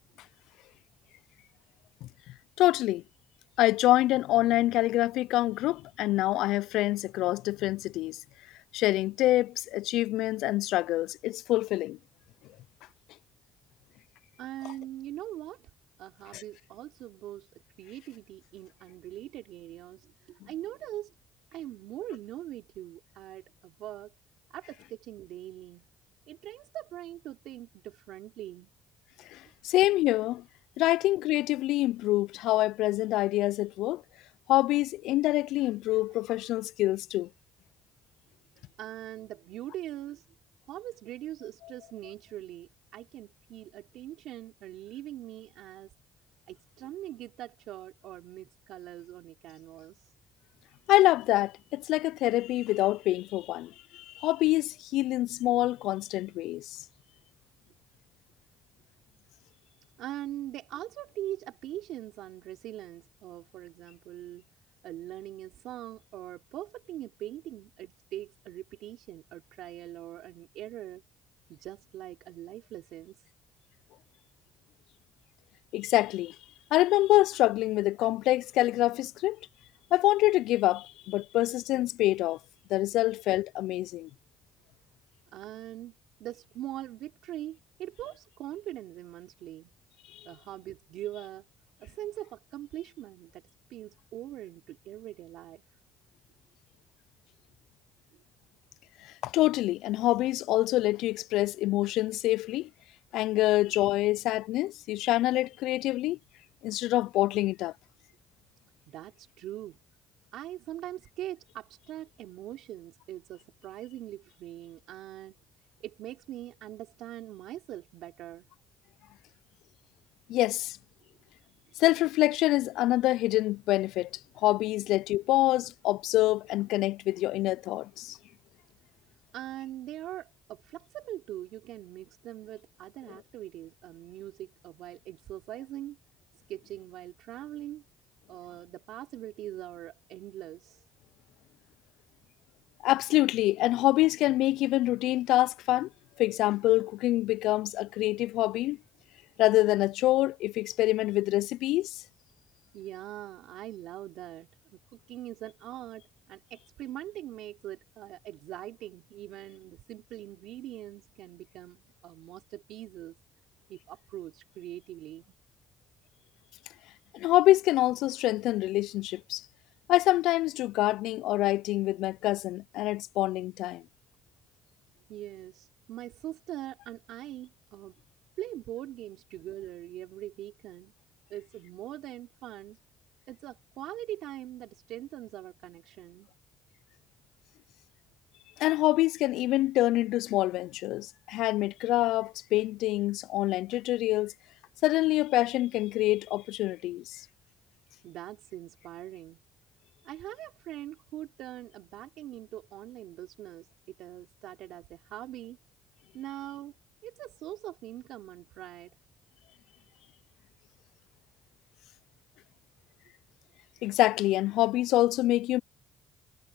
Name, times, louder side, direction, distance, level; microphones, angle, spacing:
voice 1, 2.6-3.0 3.6-8.2 8.7-12.0 16.3-16.4 29.3-30.4 30.8-34.0 34.5-37.3 50.9-56.8 75.7-76.4 76.7-79.4 79.9-82.4 82.7-84.1 90.1-90.3 99.0-102.7 103.1-106.2 106.6-107.7 120.3-120.8 121.8-128.2 142.8-145.9 146.2-148.8 149.4-152.0 167.1-169.5 169.9-173.8 188.6-194.3 194.8-197.3 213.8-215.6, left 16 dB, 80° left, 0.3 m, -26 dB
voice 2, 14.4-15.7 16.0-21.1 21.5-24.1 24.5-25.9 26.3-28.7 36.1-36.2 38.8-40.2 40.7-45.9 46.5-50.0 60.0-64.5 64.8-71.0 71.5-73.2 85.3-85.9 86.2-89.7 90.2-91.5 91.8-95.6 108.9-109.8 110.3-115.3 115.8-118.5 129.3-136.0 136.5-137.8 138.3-140.8 152.7-163.1 163.7-165.3 175.1-178.0 178.4-180.9 181.3-182.8 183.3-186.3 198.0-199.4 200.0-205.6 206.1-206.8 207.0-208.9, right 13 dB, 80° right, 3.2 m, -42 dB
supercardioid pair, 70°, 0 cm